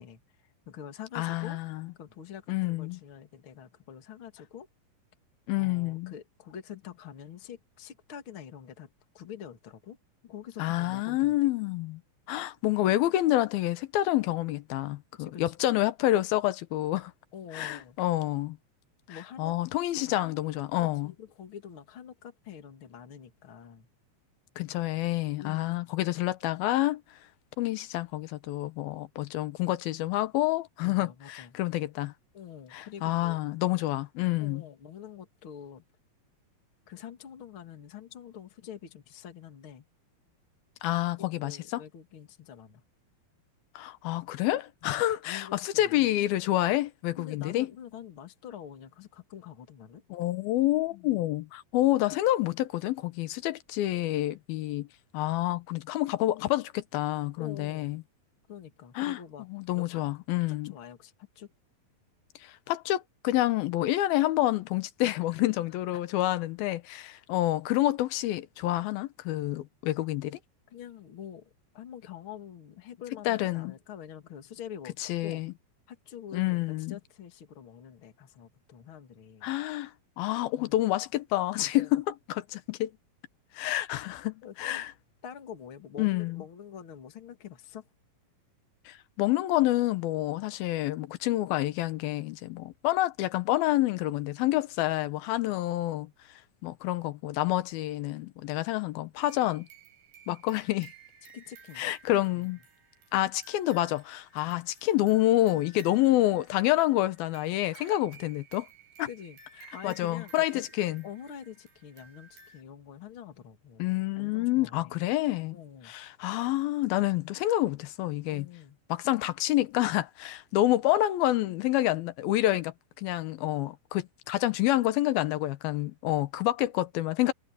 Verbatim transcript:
그걸 사가지고 아, 그 도시락 같은 걸 음, 주면 이제 내가 그걸로 사가지고 어 음, 그 고객센터 가면 식 식탁이나 이런 게 다 구비되어 있더라고. 거기서 그냥 먹으면 된대. 아. 뭔가 외국인들한테 되게 색다른 경험이겠다. 그치, 그 그치. 엽전을 화폐로 써가지고, 어, 어, 뭐 한옥 어, 통인시장 너무 좋아. 그치. 어, 그리고 거기도 막 한옥 카페 이런 데 많으니까. 근처에, 아, 음, 거기도 들렀다가, 통인시장 거기서도 뭐, 뭐 좀 군것질 좀 하고, 맞아, 맞아. 그러면 되겠다. 어, 그리고 뭐, 아, 너무 좋아. 어, 음, 어, 먹는 것도 그 삼청동 가면 삼청동 수제비 좀 비싸긴 한데, 아, 거기 거기도 맛있어? 외국인 진짜 많아. 아, 그래? 음, 아, 은근슬쩍. 수제비를 좋아해? 근데 나는, 외국인들이? 근데 나는 맛있더라고. 그냥 가서 가끔 가거든, 나는. 음. 오, 오, 나 생각 못 했거든. 거기 수제비집이, 아, 그래, 한번 가봐, 가봐도 좋겠다. 어, 그런데, 그러니까. 그리고 막, 어, 너 너무 팥, 좋아. 팥죽 음. 좋아해, 혹시 팥죽? 팥죽 그냥 뭐 일 년에 한 번 동치 때 먹는 정도로 좋아하는데, 어, 그런 것도 혹시 좋아하나? 그 외국인들이? 그냥 뭐, 한번 경험해볼 만하지 색다른, 않을까? 왜냐면 그 수제비 먹고, 그치. 팥죽은 약간 음. 디저트식으로 먹는데, 가서 보통 사람들이. 아, 오, 너무 음, 맛있겠다. 지금 어, 갑자기. 다른 거 뭐 해? 뭐 먹는, 음. 먹는 거는 뭐 생각해봤어? 먹는 거는 뭐 사실 뭐 그 친구가 얘기한 게 이제 뭐 뻔한 약간 뻔한 그런 건데 삼겹살 뭐 한우 뭐 그런 거고 나머지는 뭐 내가 생각한 건 파전 막걸리 치킨치킨. 그런 아 치킨도 맞아 아 치킨 너무 이게 너무 당연한 거여서 나는 아예 생각을 못했네 또 그지? 아예 맞아 그냥 후라이드 그, 치킨 어, 후라이드 치킨, 양념치킨 이런 거에 환장하더라고. 엄청 음 아 좋아해. 그래 어, 아 나는 또 생각을 못했어 이게 음, 막상 닥치니까 너무 뻔한 건 생각이 안 나, 오히려 그러니까 그냥, 어, 그 가장 중요한 건 생각이 안 나고 약간, 어, 그 밖의 것들만 생각,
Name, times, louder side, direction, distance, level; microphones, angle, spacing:
voice 1, 0.0-1.6 2.0-4.7 5.6-10.0 10.2-11.4 15.1-15.5 17.3-18.0 19.1-19.5 20.8-23.9 25.4-25.9 30.8-31.6 32.3-33.4 34.4-35.8 36.9-39.9 41.0-41.1 41.3-42.8 44.8-46.1 47.2-50.0 50.9-51.2 57.4-57.9 58.5-59.5 59.7-60.0 60.5-61.5 65.0-65.2 65.9-66.0 70.7-75.4 75.9-79.5 80.6-80.8 81.7-82.0 84.4-84.8 85.2-87.9 100.3-100.7 101.3-101.8 102.1-102.5 107.7-108.0 109.0-109.4 109.7-110.6 111.0-115.0 115.5-115.9 118.3-118.8 127.1-127.3, left 9 dB, 40° left, 2.6 m, -46 dB
voice 2, 1.2-1.9 2.5-3.0 5.5-6.1 10.6-12.0 12.3-17.1 17.5-18.6 19.4-21.1 24.6-27.0 27.6-32.1 32.7-34.6 40.8-41.8 43.8-47.7 50.1-54.9 55.1-58.0 59.0-59.2 59.5-60.7 62.4-70.4 73.3-73.7 75.0-75.5 76.3-77.0 79.4-79.9 80.2-82.9 83.5-84.9 86.0-86.4 88.9-96.1 96.6-99.7 100.3-100.9 101.8-102.6 103.1-108.7 109.0-109.1 109.8-111.0 113.8-115.6 115.9-118.5 118.9-127.3, left 15 dB, 85° left, 2.9 m, -28 dB
sound 1, 99.3-112.6, right 6 dB, 85° right, 6.0 m, -55 dB
omnidirectional pair, 4.2 m